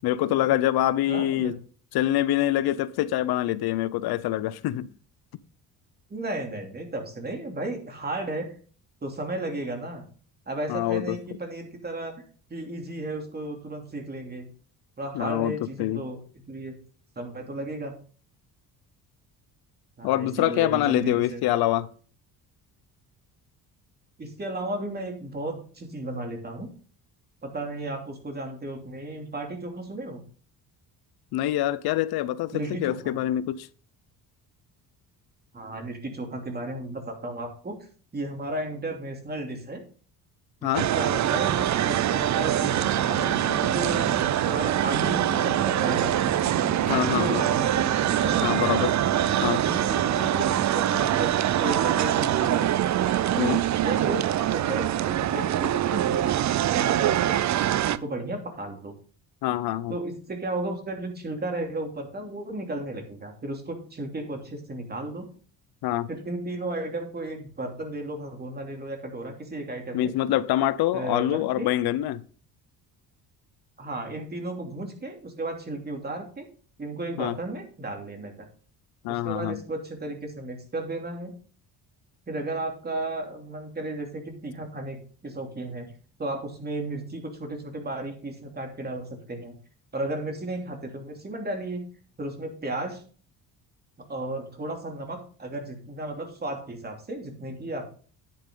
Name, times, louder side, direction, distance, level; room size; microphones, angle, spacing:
voice 1, 0.0-1.6 1.9-4.9 10.7-11.2 15.1-16.0 20.0-21.9 31.3-33.7 40.6-40.9 46.9-47.4 48.4-48.9 49.4-49.6 53.4-53.6 59.4-59.9 65.8-66.1 69.9-72.2 77.2-77.4 79.0-79.6, left 13 dB, 75° left, 0.7 m, -25 dB
voice 2, 1.1-1.5 6.1-8.5 9.0-10.0 10.5-12.1 12.5-14.5 15.0-16.2 16.5-16.7 17.2-17.9 20.0-21.4 24.2-26.7 27.4-30.2 32.5-33.1 35.5-37.8 38.1-39.8 40.6-44.2 44.4-46.2 47.0-47.9 48.2-48.8 49.6-52.7 53.3-56.3 56.7-57.4 57.9-58.9 59.9-65.3 66.1-70.1 70.9-71.7 73.8-76.5 76.8-78.5 79.1-81.3 82.3-85.9 86.2-89.5 89.9-91.9 92.2-93.0 94.0-97.8, right 2 dB, 25° right, 2.9 m, -34 dB
sound 1, 40.7-58.0, right 12 dB, 45° right, 0.6 m, -24 dB
sound 2, 42.6-50.6, left 4 dB, 50° left, 3.5 m, -39 dB
10.0 x 8.6 x 3.8 m
cardioid pair, 110°, 38 cm